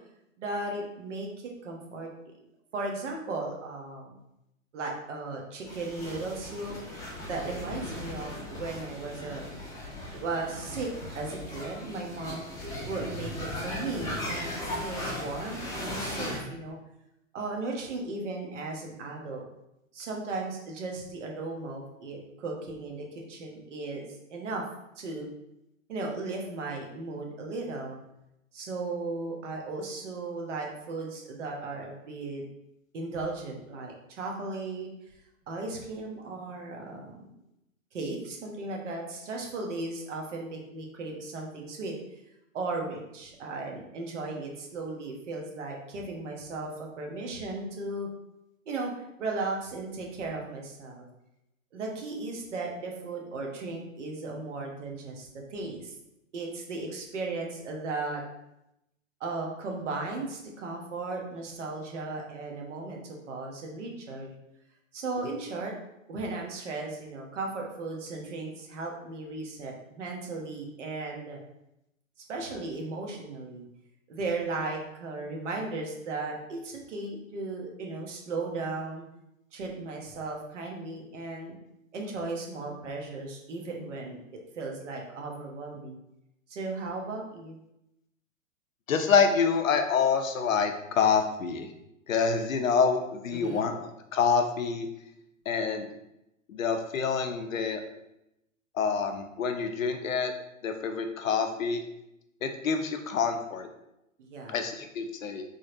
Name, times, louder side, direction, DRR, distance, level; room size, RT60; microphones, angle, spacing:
voice 1, 0.4-1.3 1.6-2.3 2.7-4.2 4.7-6.8 7.3-9.5 10.1-10.9 11.1-12.4 12.8-16.8 17.3-19.4 19.9-24.6 25.0-25.3 25.9-28.0 28.5-32.4 32.9-34.9 35.5-37.2 37.9-41.9 42.5-48.1 48.7-48.9 49.2-51.1 51.7-55.9 56.3-58.2 59.2-64.3 64.9-65.7 66.1-71.4 72.3-73.7 74.1-79.0 79.5-81.5 81.9-84.2 84.5-86.0 86.5-87.6 93.3-93.7 104.3-104.6, right 3 dB, 60° right, 0 dB, 1.1 m, -36 dB
sound 1, 5.6-16.4, left 1 dB, 10° left, 0.6 m, -37 dB
voice 2, 88.9-91.7 92.1-93.7 94.1-94.9 95.5-95.9 96.5-97.8 98.7-100.3 100.6-101.8 102.4-103.7 104.5-105.4, left 5 dB, 70° left, 7 dB, 0.7 m, -26 dB
4.0 x 3.2 x 2.6 m, 0.85 s
figure-of-eight pair, 105°, 41 cm